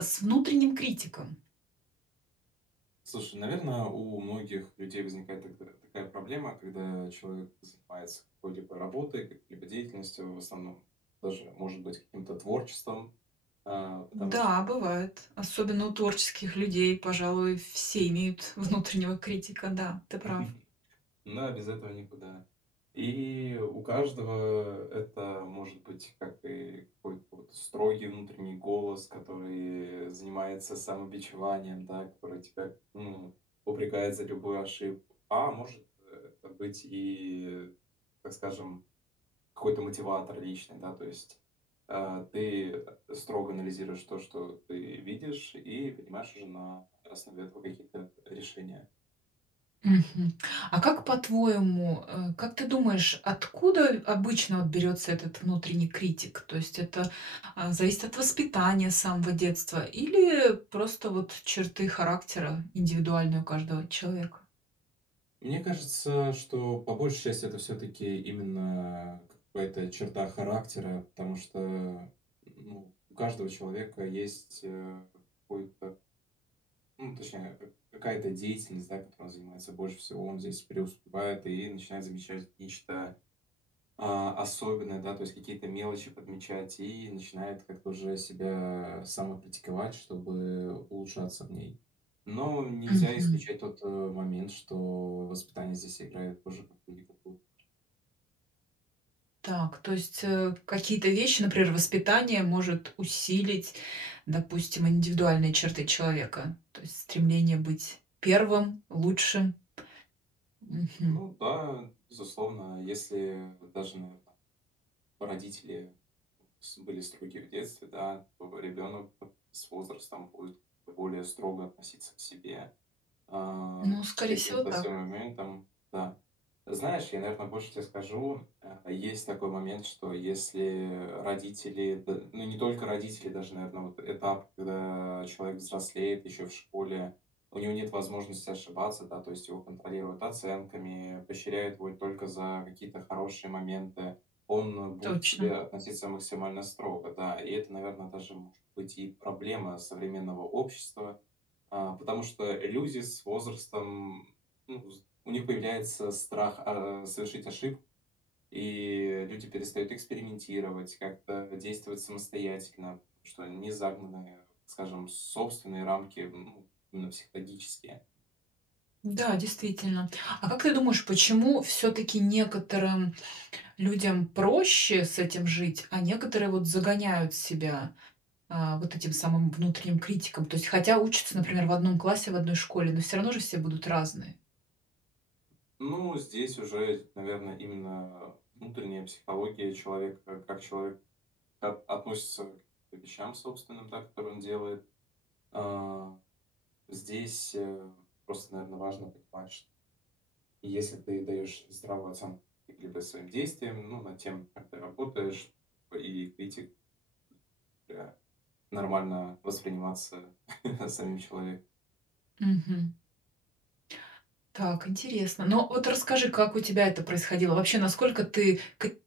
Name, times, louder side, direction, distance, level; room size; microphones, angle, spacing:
voice 1, 0.0-1.3 14.1-15.1 15.4-20.0 20.2-20.4 49.8-64.2 92.9-93.4 99.4-106.5 106.8-107.9 108.2-109.5 109.9-110.0 110.7-111.2 123.8-124.8 145.0-145.5 169.0-177.9 178.5-184.3 212.4-212.9 213.9-214.2 214.5-218.9, right 2 dB, 55° right, 1.7 m, -28 dB
voice 2, 3.1-5.5 5.9-10.8 11.2-13.1 13.6-14.5 20.2-20.5 21.2-22.4 22.9-27.2 27.5-33.3 33.7-35.0 35.3-37.7 38.2-38.8 39.6-41.2 41.9-48.8 65.4-69.2 69.5-72.1 72.5-72.9 73.2-75.0 75.5-75.9 77.0-77.6 78.0-83.1 84.0-91.7 92.3-97.3 111.1-114.2 115.2-115.9 116.6-119.0 119.5-120.5 120.9-122.7 123.3-123.9 124.3-125.6 125.9-126.1 126.7-137.1 137.5-144.1 144.5-148.5 148.8-151.1 151.7-154.2 154.7-155.0 155.2-157.8 158.5-163.0 163.4-164.4 164.8-166.6 166.9-168.0 185.8-190.9 191.6-192.6 193.0-194.8 195.5-196.2 196.9-197.9 198.3-199.6 200.6-202.4 202.8-204.4 204.7-205.5 205.9-206.6 207.9-208.1 208.7-211.6, right 1 dB, 30° right, 1.5 m, -37 dB
3.3 x 2.8 x 2.5 m
cardioid pair, 110°, 17 cm